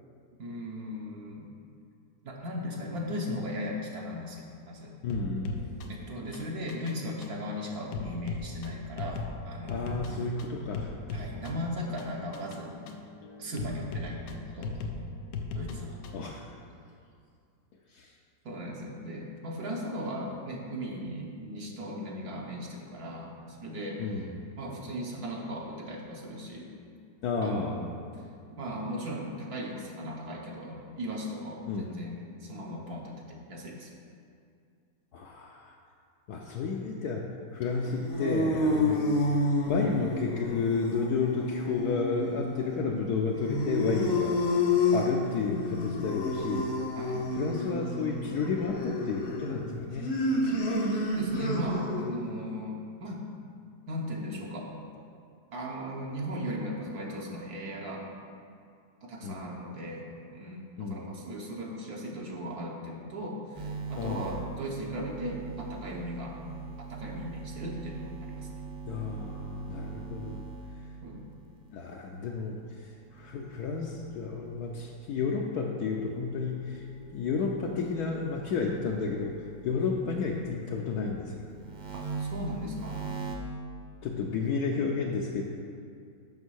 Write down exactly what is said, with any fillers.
うーん、ななんですかね、まあ、ドイツの方がやや北なんですよ、まず。うん。えっと、で、それでドイツは北側にしか海に面してないから、あの、ああ、そういうことか。はい、生魚がまずスーパーに売ってないので、ほとんど、ドイツは。あ、そうなんですよ。で、まあ、フランスの方はね、海に西と南が面してるから、それで、うん。まあ、普通に魚とかを売ってたりとかするし、ああの、あ、まあ、もちろん高い魚高いけど、イワシとかはうん。全然そのままポンと出て安いですよ。まあ、そういう意味ではフランスってあのワインも結局土壌と気候が合ってるからブドウが取れてワインがあるっていう形だろうし、はい。フランスはそういう地の利もあったっていうことなんですかね。そうですね。まあ、あのまあ、なんて言うんでしょうか。あの、日本よりもやっぱり割とその平野がたくさんあるので、うん、だからまあそういう育ちやすい土壌があるっていうのと、あとはあドイツに比べてあったかい海があったかい海に面してるっていうのもありますね。あ、ああ、なるほうん。ど。ああ、でもフ、フランスは、私、ヨーロッパっていうと本当にヨーロッパ的な街は行ったんだけど、ヨーロッパには行って行ったことないんですよ。あ、そうなんですか。ちょっと微妙な表現ですけど、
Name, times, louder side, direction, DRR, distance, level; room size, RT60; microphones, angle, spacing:
voice 1, 0.4-1.5 2.2-4.9 5.9-10.3 11.1-12.7 13.4-14.9 15.5-16.0 18.4-24.3 24.6-26.7 27.4-27.8 28.5-33.9 38.8-39.1 47.0-47.2 51.0-53.3 53.9-54.7 55.5-58.1 59.0-66.4 66.9-68.6 71.0-71.3 79.7-80.0 81.9-83.0, equal, 65° right, -2 dB, 1.4 m, -37 dB
voice 2, 5.0-5.7 9.7-10.9 16.1-16.5 17.9-18.1 24.0-24.3 27.2-27.9 31.7-31.9 35.1-35.7 36.3-37.3 37.5-39.2 39.7-44.4 44.9-46.7 47.3-50.1 59.2-59.4 60.8-61.0 64.0-64.3 68.9-70.5 71.7-76.8 77.1-79.4 79.6-81.5 84.0-85.4, left 4 dB, 70° left, -1 dB, 1.1 m, -31 dB
sound 1, 5.1-16.3, left 3 dB, 90° left, 1.4 m, -39 dB
sound 2, 37.7-52.2, left 2 dB, 45° left, 0.9 m, -30 dB
sound 3, 63.6-71.0 73.0-75.2 75.7-80.4 80.9-83.4, right 5 dB, 35° right, 0.8 m, -42 dB
7.2 x 5.9 x 6.2 m, 2.3 s
omnidirectional pair, 1.9 m